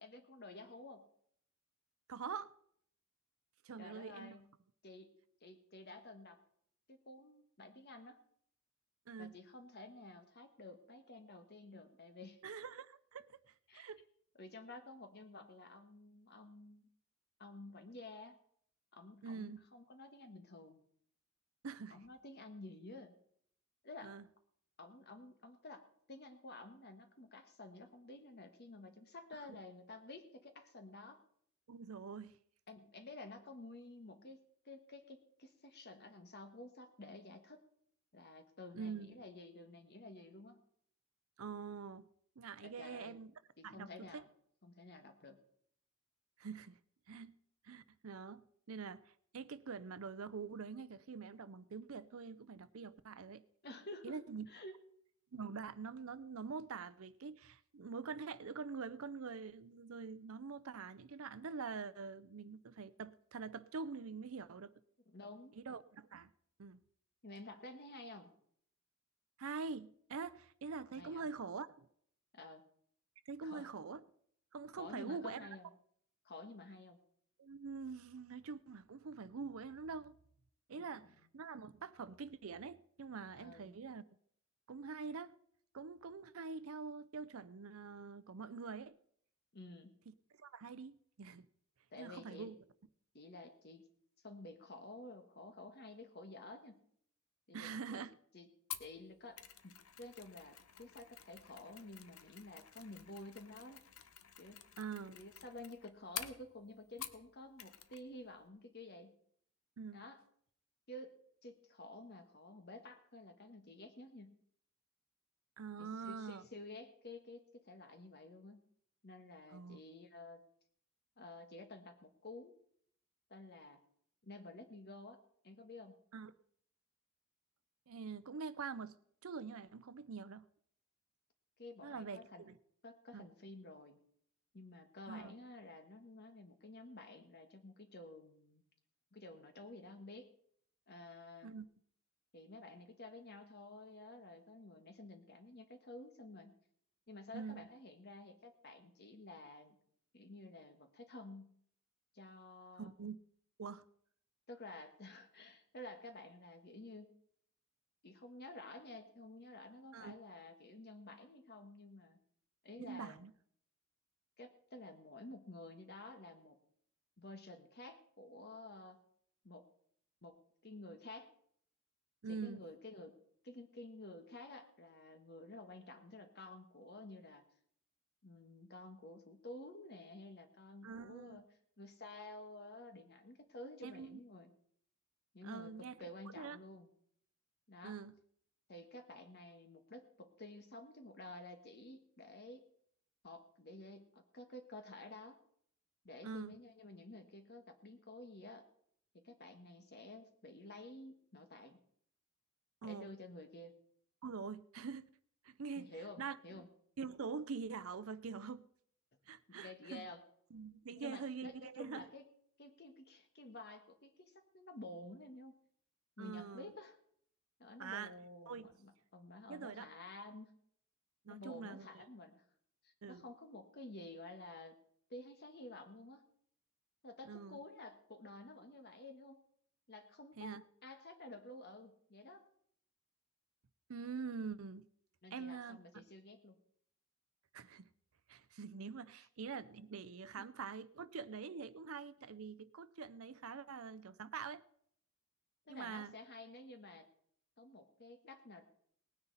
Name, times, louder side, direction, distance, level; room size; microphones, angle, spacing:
voice 1, 0.0-1.1 3.8-4.5 4.8-5.1 5.4-6.4 6.9-8.2 9.2-12.4 13.7-13.9 14.4-16.9 17.4-18.4 18.9-20.8 21.9-23.1 23.8-24.2 24.8-31.2 32.7-37.6 38.1-40.6 42.6-43.2 43.6-44.3 44.6-45.4 53.6-54.2 54.5-54.7 65.1-65.6 67.2-68.3 71.0-71.3 72.3-72.6 73.4-73.7 74.8-75.7 76.2-77.0 80.8-81.3 83.4-83.7 89.5-90.0 91.9-92.5 93.1-93.9 94.2-96.8 97.5-98.1 98.3-98.5 98.8-103.8 104.4-104.6 105.1-109.1 109.9-110.2 110.9-114.4 115.8-118.6 119.0-120.4 121.2-122.5 123.3-123.8 124.2-126.0 131.6-132.5 132.8-134.0 134.5-138.6 139.1-140.3 140.9-141.5 142.3-146.6 147.1-149.8 150.1-151.5 152.1-152.9 154.5-157.1 158.0-162.2 162.6-163.3 164.4-166.6 167.2-169.0 169.4-169.7 170.2-170.4 170.6-171.3 172.3-173.2 173.4-177.5 178.2-181.4 181.8-184.5 185.3-186.9 187.7-188.0 188.7-192.7 193.2-195.4 196.0-198.7 199.1-201.8 202.8-203.7 205.8-206.7 209.5-210.2 210.9-212.3 212.6-215.6 216.2-217.0 217.6-220.5 221.3-222.4 222.8-224.8 225.1-226.3 227.0-229.4 229.9-230.5 230.8-232.4 235.2-236.6 240.3-240.5 245.7-247.0 247.6-248.6, left 2 dB, 50° left, 1.5 m, -52 dB
voice 2, 2.1-2.5 3.6-4.3 9.1-9.3 12.4-13.4 13.7-14.0 19.2-19.6 21.6-22.0 24.0-24.2 29.5-29.6 31.7-32.3 38.7-39.2 41.4-42.1 42.4-43.3 43.6-44.2 46.4-46.8 47.1-47.4 47.6-48.4 48.7-53.4 54.0-54.5 55.3-64.7 65.6-66.3 66.6-66.8 69.4-71.9 73.3-74.0 74.5-75.5 77.4-80.1 80.7-84.0 84.7-85.3 85.7-89.0 90.4-91.5 92.0-92.5 97.5-98.1 104.8-105.2 109.8-110.0 115.6-116.4 119.5-119.8 126.1-126.3 127.9-129.0 129.2-130.5 131.8-132.5 133.1-133.2 135.1-135.3 141.4-141.7 147.3-147.6 152.8-153.2 153.6-153.8 159.9-160.2 162.8-163.3 172.2-172.6 180.8-181.4 183.8-184.2 185.4-186.0 186.3-186.6 187.8-188.2 196.2-196.6 202.8-203.1 204.2-205.1 205.4-205.9 206.2-206.6 207.0-208.7 209.3-210.1 210.5-212.0 216.2-216.7 217.8-218.1 218.5-218.7 219.5-219.9 221.2-221.9 223.0-223.2 227.3-227.6 230.4-230.6 233.9-234.9 235.3-236.0 237.5-237.9 238.3-244.6 245.7-246.2, right 5 dB, 80° right, 0.6 m, -45 dB
Mechanisms, 98.7-107.3 107.6-108.1 108.3-108.4, left 10 dB, 80° left, 0.8 m, -50 dB
19.0 x 9.7 x 4.1 m
head